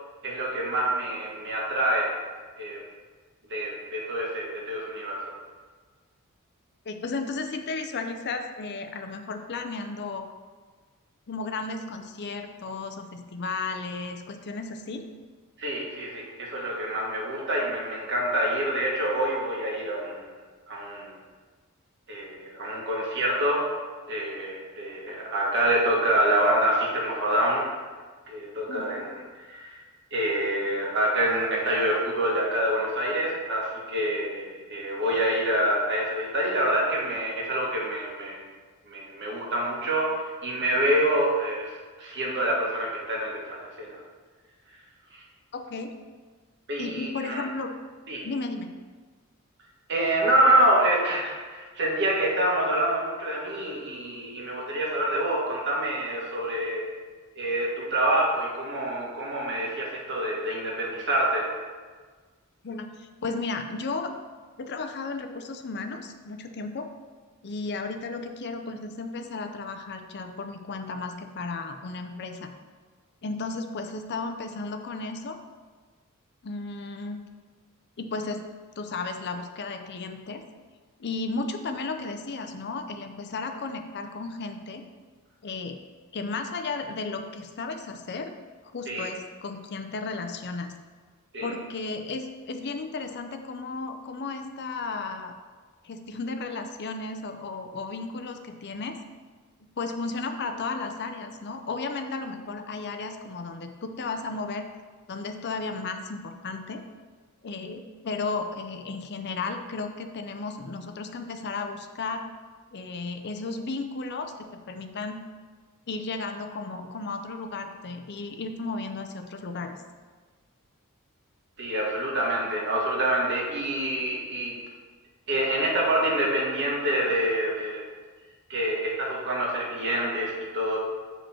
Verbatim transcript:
es lo que más me, me atrae eh, de, de, todo ese, de todo ese universo. Okay, pues entonces sí te visualizas eh, a lo mejor planeando como grandes conciertos o festivales, cuestiones así. Sí, sí, sí, eso es lo que más me gusta y me, me encanta ir. De hecho, hoy voy a ir a un, a un, eh, a un concierto. Eh, eh, acá le toca la banda System of a Down, que toca en, eh, acá en un estadio de fútbol de acá de Buenos Aires, así que eh, voy a ir a, a ese estadio y la verdad es que me, es algo que me, me, me, me gusta mucho y me veo eh, siendo la persona que está en el escena. Ok. Y, y por ejemplo, sí. dime, dime. Eh, no, no, no, eh, sentía que estábamos hablando mucho de mí y, y me gustaría saber de vos. Contame sobre eh, tu trabajo y cómo, cómo me decías esto de, de independizarte. Bueno, pues mira, yo he trabajado en recursos humanos mucho tiempo y ahorita lo que quiero pues es empezar a trabajar ya por mi cuenta más que para una empresa. Entonces pues he estado empezando con eso mm, y pues es, tú sabes, la búsqueda de clientes y mucho también lo que decías, ¿no? El empezar a conectar con gente eh, que más allá de lo que sabes hacer, justo sí. es con quién te relacionas. Sí. Porque es, es bien interesante cómo, cómo esta gestión de relaciones o, o, o vínculos que tienes pues funciona para todas las áreas, ¿no? Obviamente a lo mejor hay áreas como donde tú te vas a mover, donde es todavía más importante, eh, pero eh, en general creo que tenemos nosotros que empezar a buscar eh, esos vínculos que te permitan ir llegando como, como a otro lugar, y irte moviendo hacia otros lugares. Sí, absolutamente, absolutamente. Y, y en esta parte independiente de que estás buscando hacer clientes y todo,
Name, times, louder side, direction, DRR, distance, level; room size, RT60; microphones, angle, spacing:
voice 1, 0.2-2.1 2.6-2.8 3.5-5.2 15.6-20.3 20.7-21.2 22.1-23.6 24.1-27.6 28.3-29.2 29.4-29.8 30.1-38.4 38.8-44.0 45.1-45.2 46.7-47.4 48.1-48.2 49.9-56.9 57.3-61.5 88.9-89.1 91.3-91.5 121.6-124.6 125.3-127.9 128.5-130.8, right 1 dB, 55° right, -3 dB, 1.7 m, -26 dB
voice 2, 6.9-10.3 11.3-15.1 28.7-28.8 45.5-45.9 46.8-47.7 48.2-48.7 62.6-64.1 64.6-66.9 67.4-72.5 73.2-75.4 76.4-77.2 78.0-78.5 78.8-80.4 81.0-84.8 85.4-85.8 86.1-88.3 88.7-90.7 91.4-95.3 95.8-99.0 99.8-104.7 105.1-106.8 107.4-112.2 112.7-115.2 115.9-119.8, left 3 dB, 50° left, 6 dB, 0.5 m, -34 dB
7.6 x 5.3 x 4.4 m, 1.4 s
head